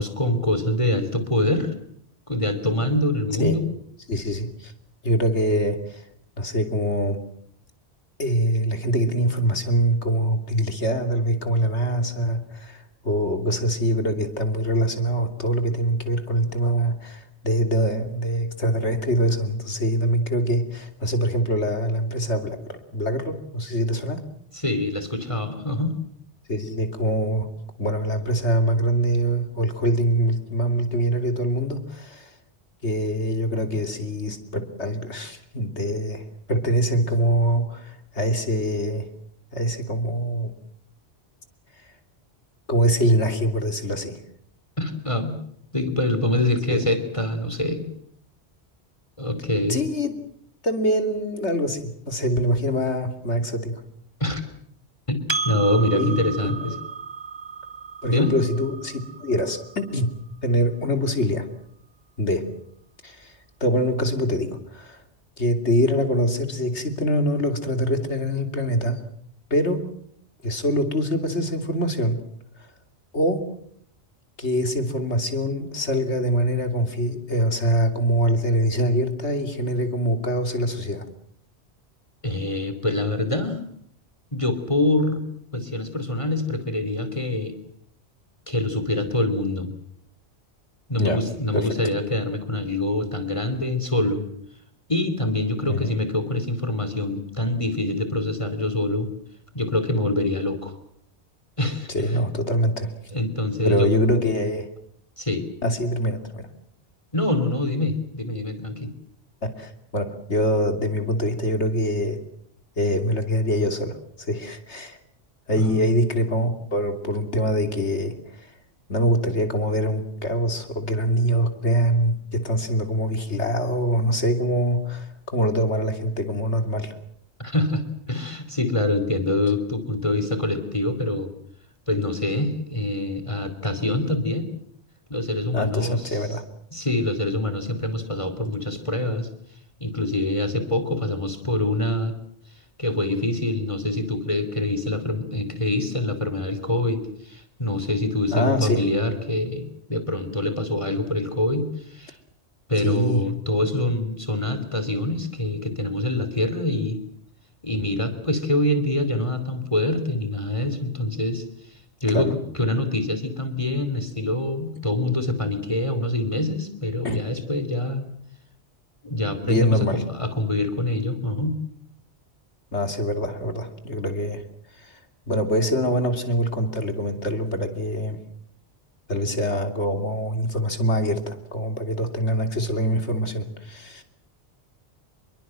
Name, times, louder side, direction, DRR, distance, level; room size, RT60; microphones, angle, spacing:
voice 1, 0.0-1.8 2.3-3.6 24.5-26.0 44.8-45.4 45.7-47.9 49.2-49.8 54.2-54.4 55.1-56.8 58.0-58.3 82.2-83.6 84.3-85.3 85.5-87.5 88.5-89.7 90.9-94.2 94.9-99.1 99.5-100.8 101.6-102.2 103.1-103.9 105.2-105.5 107.1-108.9 115.6-115.9 127.4-131.3 131.9-134.5 135.1-136.3 136.7-139.3 139.8-142.1 142.8-152.2 152.7-157.0 157.6-168.1 169.0-171.6, left 1 dB, 25° left, 9 dB, 2.9 m, -25 dB
voice 2, 4.1-4.7 5.0-6.1 6.4-7.2 8.2-22.6 22.9-24.2 26.5-27.5 27.8-32.3 32.8-39.1 39.5-40.5 42.7-44.2 46.7-46.9 49.7-50.2 50.6-53.8 55.9-56.5 58.0-60.1 60.4-61.5 62.2-62.5 63.0-63.3 63.6-65.0 65.4-69.0 69.5-69.9 70.4-72.2 73.1-73.5 74.4-81.1 91.0-91.3 91.5-91.8 95.7-95.9 101.9-102.9 103.6-104.7 105.6-106.5 109.5-112.2 112.8-115.0 115.5-118.5 118.9-126.9 135.5-136.4 148.3-148.8 152.8-153.2 162.1-162.3 167.0-167.2 169.4-170.1 172.7-174.5 174.8-175.0 175.3-178.2 179.1-184.0, equal, 80° left, 7 dB, 3.3 m, -24 dB
Percussion, 55.3-60.1, right 4 dB, 25° right, 1.2 m, -33 dB
27.5 x 22.5 x 7.6 m, 0.66 s
omnidirectional pair, 1.2 m